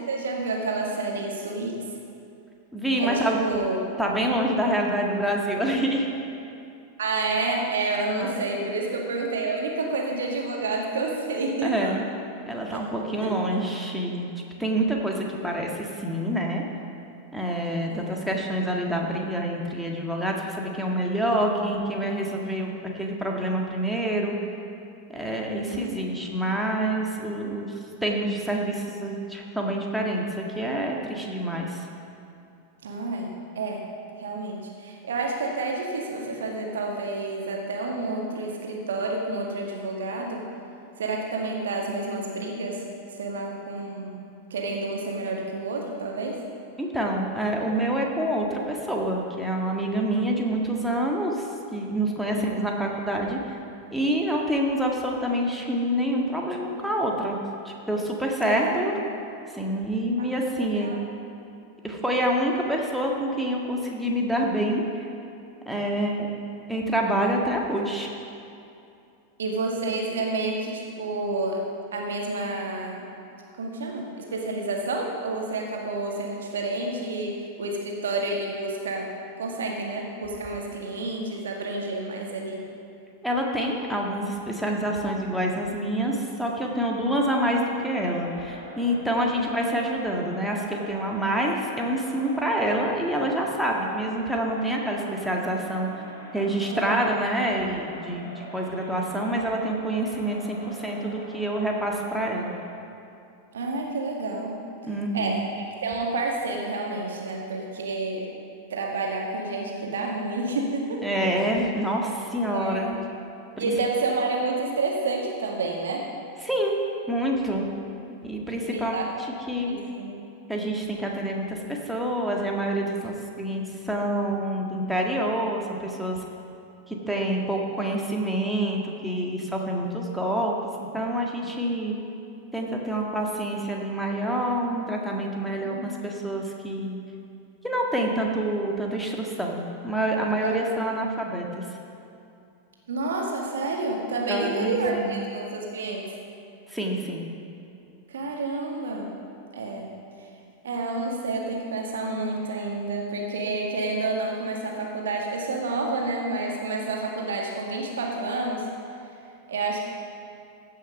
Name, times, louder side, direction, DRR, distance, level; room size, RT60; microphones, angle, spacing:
voice 1, 0.1-1.7 3.0-3.8 7.0-11.9 12.7-12.8 13.2-13.4 17.9-18.3 25.7-26.0 32.8-33.9 34.2-40.5 41.0-42.8 43.2-44.2 44.5-46.4 52.3-52.5 58.4-59.0 60.7-61.0 69.4-71.6 71.9-73.1 73.6-79.1 79.4-82.6 89.3-89.4 96.7-97.0 103.5-104.6 105.1-105.5 105.8-108.3 108.7-111.1 111.3-111.4 112.2-113.0 113.6-116.1 118.6-119.2 119.7-120.1 135.6-135.9 140.4-140.6 142.9-146.1 148.1-149.2 149.5-149.9 150.2-150.3 150.6-158.7 159.5-159.8, right 3 dB, 65° right, 0 dB, 1.8 m, -29 dB
voice 2, 2.7-3.4 4.0-6.1 8.2-8.4 11.6-12.0 12.5-14.3 14.6-16.6 17.3-24.3 25.1-31.9 46.8-53.6 53.9-57.4 57.6-58.9 59.5-60.9 61.8-65.1 65.7-66.3 66.7-68.1 83.2-96.0 96.3-102.5 104.8-105.3 111.0-112.9 113.6-113.7 116.4-116.7 117.1-117.7 118.2-119.8 120.5-126.2 126.9-130.5 130.8-132.0 132.5-137.0 137.6-141.6 144.3-145.2 146.7-147.3, right 1 dB, ahead, -1 dB, 1.7 m, -27 dB
Crowd, 86.7-102.8, left 1 dB, 75° left, 2.9 m, -43 dB
15.5 x 6.6 x 5.4 m, 2.6 s
figure-of-eight pair, 90°, 0 cm